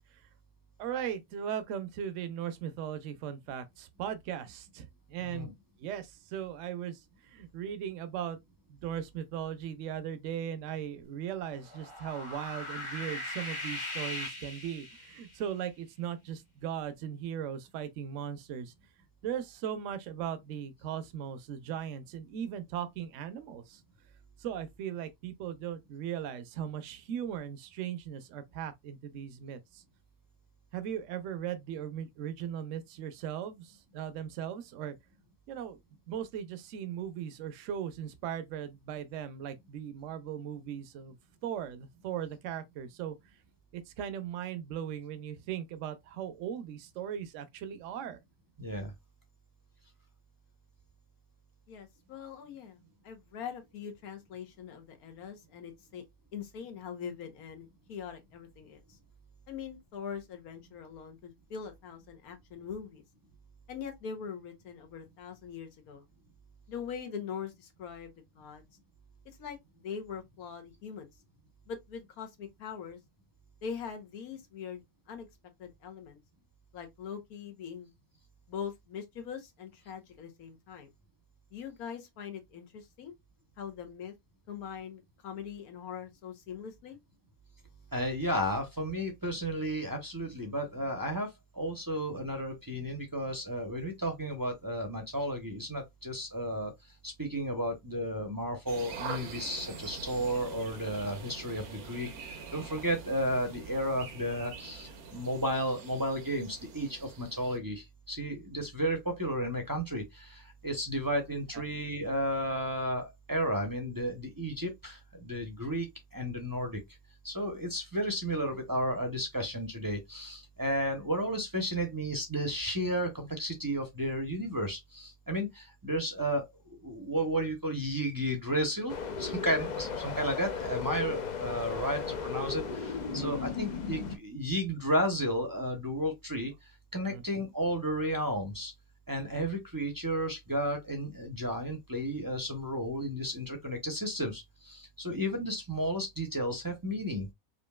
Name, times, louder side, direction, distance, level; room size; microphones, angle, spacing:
voice 1, 0.8-5.5 5.8-7.0 7.3-8.4 8.7-18.7 19.2-23.8 24.4-29.8 30.7-34.9 35.5-35.8 36.1-41.1 41.4-43.2 43.7-48.2 111.5-111.6 133.1-133.5 137.1-137.2, right 9 dB, 65° right, 0.9 m, -38 dB
voice 2, 5.2-5.5 48.6-48.9 87.9-96.7 97.0-115.9 116.1-116.8 117.2-136.5 136.9-138.7 139.1-147.3, equal, 20° right, 0.5 m, -33 dB
sound 1, 11.6-15.3, left 2 dB, 25° left, 0.8 m, -39 dB
voice 3, 51.7-52.8 53.0-56.0 56.3-59.0 59.5-63.0 63.7-66.1 66.7-68.6 69.4-71.1 71.7-73.0 73.6-75.3 75.6-76.2 76.7-77.9 78.5-80.9 81.5-83.1 83.6-84.1 84.5-87.0, left 7 dB, 85° left, 1.4 m, -42 dB
sound 2, 98.7-107.6, right 5 dB, 85° right, 1.4 m, -44 dB
sound 3, 128.9-134.2, left 6 dB, 60° left, 0.4 m, -36 dB
5.1 x 2.6 x 2.3 m
omnidirectional pair, 1.5 m